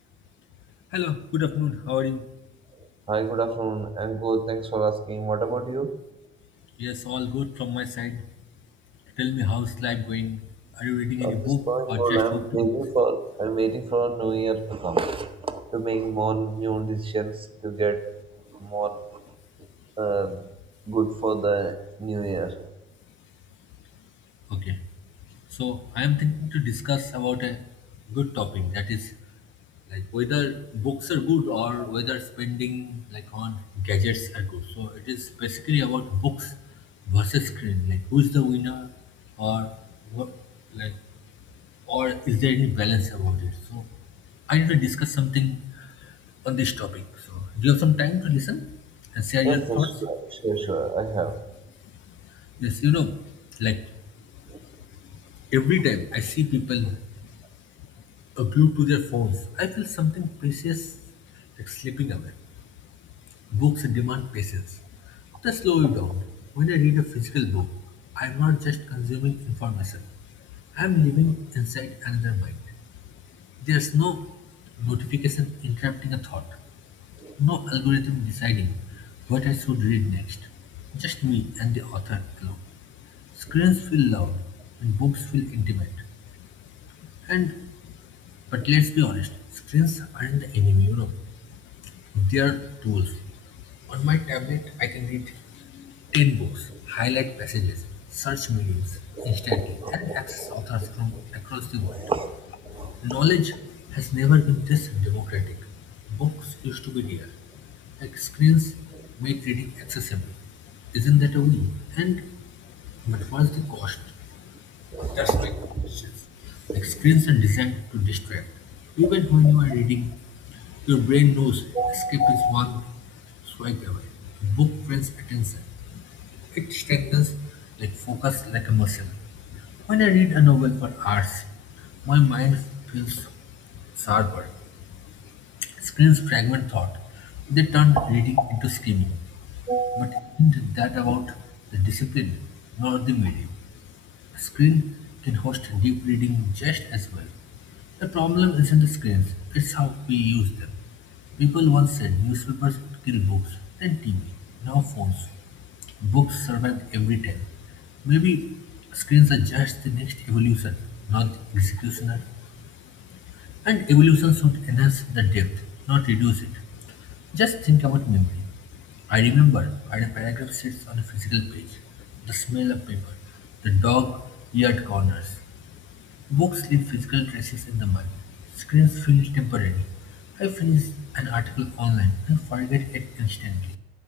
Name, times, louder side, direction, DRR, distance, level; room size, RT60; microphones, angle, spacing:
voice 1, 0.9-2.3 6.8-8.2 9.2-10.4 10.8-11.6 11.9-12.4 24.5-24.8 25.6-27.6 28.1-29.1 29.9-36.5 37.1-38.9 39.4-39.7 40.1-40.3 40.7-40.9 41.9-43.9 44.5-46.1 46.4-48.6 49.1-49.9 52.6-53.1 53.6-53.8 55.5-57.0 58.4-60.9 61.7-62.3 63.5-64.6 65.4-66.2 66.6-67.7 68.2-70.0 70.7-72.6 73.6-74.2 74.8-76.5 77.4-80.4 80.9-82.6 83.3-84.4 84.8-85.9 87.2-87.6 88.5-91.1 92.1-93.2 93.8-97.9 98.1-99.6 99.9-102.0 102.8-103.6 103.9-105.6 106.1-107.3 108.0-108.7 109.2-110.4 110.9-112.2 112.6-114.6 115.0-115.3 115.9-116.1 116.4-118.5 118.8-122.9 123.4-131.5 131.7-133.3 133.8-134.5 135.0-135.3 135.6-139.2 140.0-141.4 141.7-142.4 142.8-143.5 144.3-144.9 145.2-147.3 147.7-150.7 151.3-154.3 154.6-155.3 156.0-157.5 158.0-158.5 158.9-162.7 163.0-174.2 174.5-175.4 176.3-183.8, left 9 dB, 80° left, 13 dB, 0.7 m, -24 dB
voice 2, 3.1-6.0 11.2-18.0 18.5-19.2 20.0-20.4 20.9-22.6 49.4-51.4 54.5-54.6 77.2-77.3 99.1-100.6 101.1-101.2 101.8-102.3 102.7-103.2 114.9-115.9 116.7-116.8 121.7-122.1 138.0-138.1 139.7-140.1 162.0-162.1, right 4 dB, 25° right, 9 dB, 0.9 m, -27 dB
12.0 x 5.4 x 6.9 m, 0.95 s
cardioid pair, 95°, 20 cm